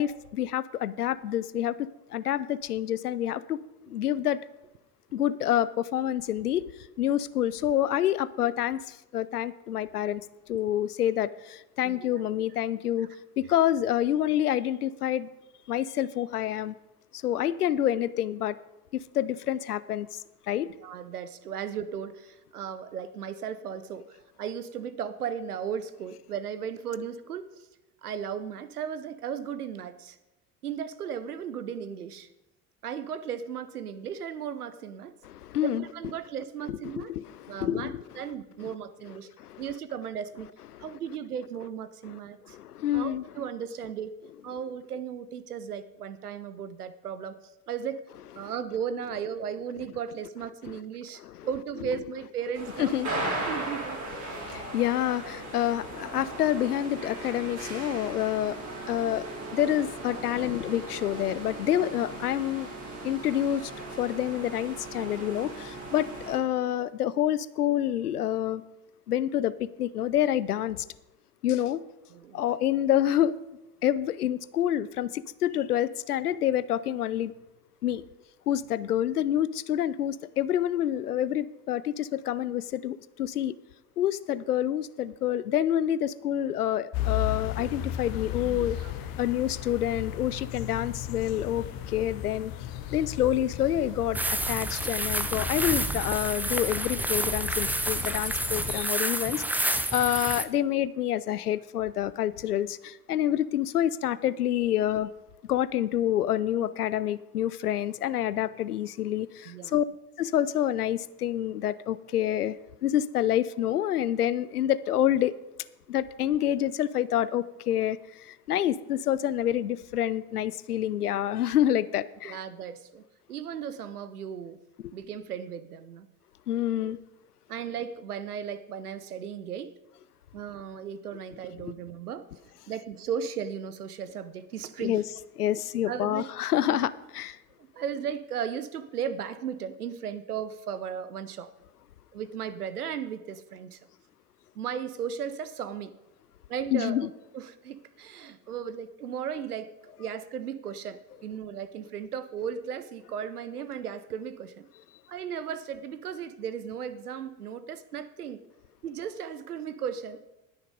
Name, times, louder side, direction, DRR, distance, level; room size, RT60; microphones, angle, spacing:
voice 1, 0.0-3.6 3.9-4.4 5.1-6.7 7.0-10.2 10.5-15.3 15.7-16.8 17.1-18.6 18.9-20.2 20.5-20.7 35.2-35.8 36.7-38.0 39.4-39.6 42.5-43.2 48.4-48.5 50.7-50.8 51.2-51.5 52.8-53.5 54.3-62.7 63.0-63.7 64.0-68.6 69.1-70.8 71.4-71.8 72.3-73.3 73.8-77.3 77.8-78.0 78.5-83.6 84.0-88.8 89.2-92.5 92.9-105.1 105.5-109.8 110.2-115.3 115.9-122.4 124.8-124.9 126.5-127.0 134.8-135.0 135.4-137.4 146.7-147.1, left 11 dB, 80° left, 17 dB, 0.6 m, -28 dB
voice 2, 11.8-12.5 20.8-27.7 28.0-30.2 30.6-32.3 32.8-35.1 35.6-37.1 37.5-39.3 39.6-40.5 40.8-42.6 42.9-44.1 44.4-47.4 47.7-48.0 48.3-53.0 53.3-54.2 72.1-72.4 87.6-87.9 88.4-88.9 109.5-109.7 122.2-123.0 123.3-124.6 124.9-126.1 126.8-126.9 127.5-129.8 130.3-132.3 132.7-135.0 135.9-136.2 137.6-141.5 142.1-143.8 144.5-145.9 146.5-147.1 147.3-149.7 150.0-154.7 155.1-158.4 158.8-160.2, right 8 dB, 80° right, 14 dB, 0.8 m, -36 dB
sound 1, 52.5-66.4, right 2 dB, 40° right, 4.6 m, -37 dB
sound 2, 86.9-98.9, left 11 dB, 50° left, 1.2 m, -35 dB
sound 3, 94.1-100.4, right 1 dB, 5° right, 0.7 m, -29 dB
19.5 x 6.5 x 5.1 m, 1.0 s
figure-of-eight pair, 60°, 45 cm